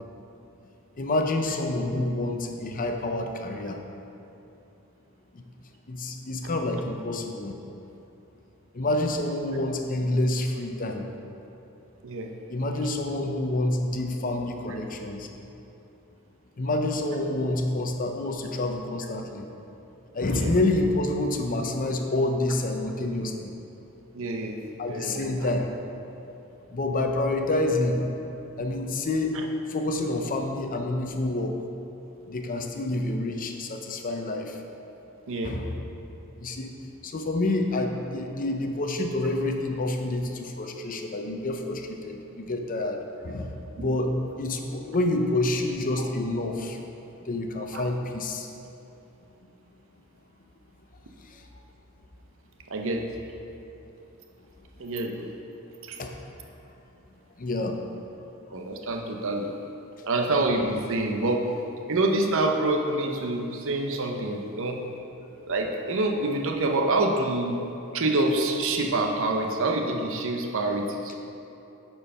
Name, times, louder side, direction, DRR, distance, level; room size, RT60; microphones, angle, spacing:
voice 1, 1.0-3.8 5.3-5.4 5.9-7.6 8.7-11.1 12.5-15.3 16.6-19.5 20.1-23.5 24.8-25.7 26.7-28.0 28.6-29.4 29.7-31.6 32.3-34.6 35.4-35.8 36.4-36.7 37.0-46.8 47.2-48.5 51.3-51.5 56.0-56.1 57.4-57.8, left 2 dB, 40° left, 4 dB, 0.6 m, -28 dB
voice 2, 24.1-24.6 24.8-25.5 35.3-35.6 43.8-44.0 46.0-46.1 47.7-47.9 52.7-53.0 54.8-55.3 55.9-56.0 58.5-59.5 60.1-61.4 61.9-64.8 65.5-67.5 67.9-71.1, right 2 dB, 65° right, 2 dB, 0.8 m, -27 dB
8.6 x 4.6 x 5.5 m, 2.8 s
head